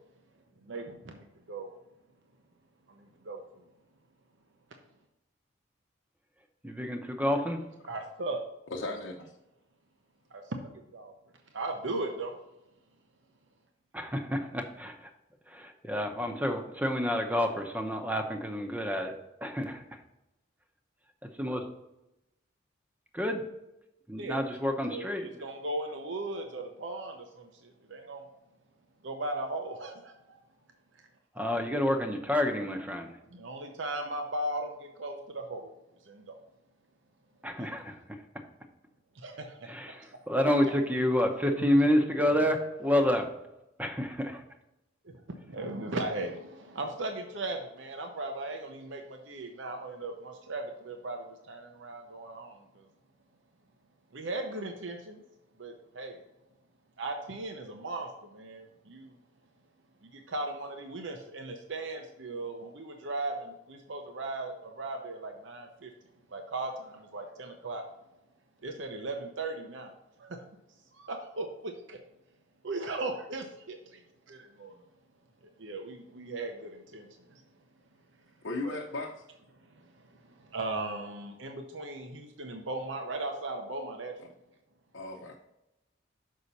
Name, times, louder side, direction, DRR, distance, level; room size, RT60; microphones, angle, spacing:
voice 1, 0.7-1.7 3.0-3.6 7.9-8.4 10.3-10.6 10.9-11.1 11.5-12.3 24.2-24.5 24.9-28.2 29.0-30.4 30.9-31.0 33.3-35.7 36.1-36.4 37.6-37.7 39.1-39.7 40.0-40.1 45.0-52.9 54.1-55.2 55.6-56.2 57.0-59.2 60.0-65.9 66.3-67.8 68.6-69.9 70.2-70.5 70.9-72.0 72.6-74.0 74.3-74.7 75.6-77.4 78.6-78.7 79.6-84.1, right 2 dB, 75° right, 4 dB, 0.7 m, -38 dB
voice 2, 6.6-7.6 13.9-15.1 15.5-20.0 21.2-21.6 23.1-23.4 24.1-25.3 31.3-33.2 37.4-38.0 39.7-43.3 43.8-44.4, left 1 dB, 10° right, 4 dB, 0.7 m, -29 dB
voice 3, 8.7-9.3 78.4-79.2 84.9-85.4, left 2 dB, 80° left, -2 dB, 0.8 m, -36 dB
6.4 x 5.5 x 4.1 m, 0.91 s
head